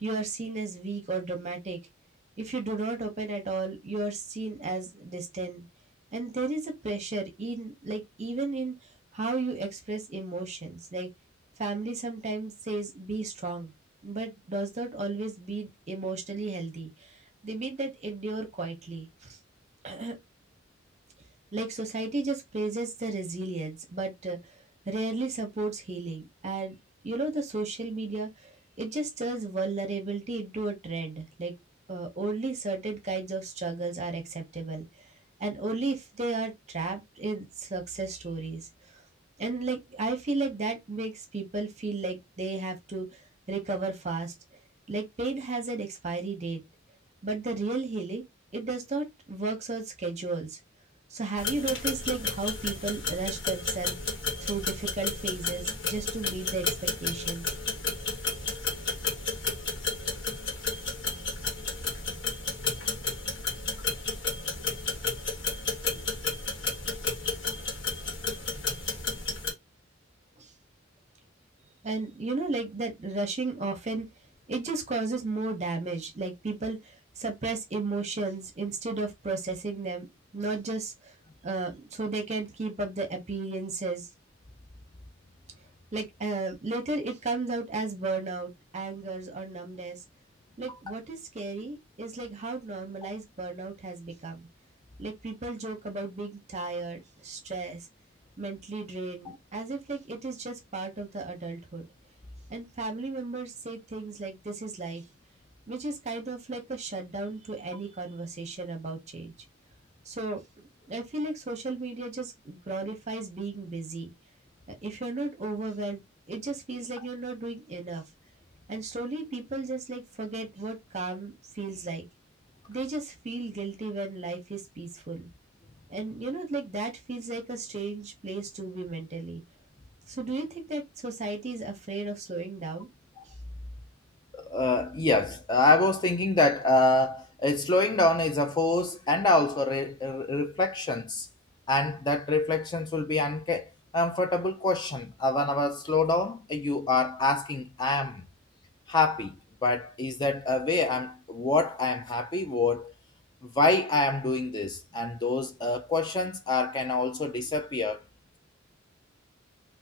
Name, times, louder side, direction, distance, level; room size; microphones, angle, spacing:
voice 1, 0.0-1.8 2.4-5.7 6.1-8.7 9.1-11.1 11.6-13.7 14.0-17.2 17.4-19.4 19.8-20.1 21.5-24.4 24.9-26.8 27.0-31.5 31.9-34.8 35.4-38.7 39.4-43.2 43.5-44.3 44.9-46.6 47.2-48.2 48.5-50.6 51.1-54.0 54.4-57.5 70.4-70.5 71.8-74.1 74.5-80.1 80.3-81.1 81.4-84.1 85.9-90.0 90.6-94.5 95.0-97.8 98.4-101.9 102.5-105.0 105.7-109.3 110.1-110.4 110.9-114.1 114.8-116.0 116.3-118.0 118.7-122.1 122.7-125.3 125.9-129.4 130.1-132.9, right 3 dB, 35° right, 0.8 m, -34 dB
sound 1, 51.4-69.5, left 4 dB, 65° left, 1.3 m, -32 dB
voice 2, 134.4-141.3 141.7-143.7 143.9-148.3 148.9-149.3 149.6-152.9 153.6-158.0, left 2 dB, 20° left, 0.3 m, -26 dB
3.4 x 2.4 x 2.7 m
head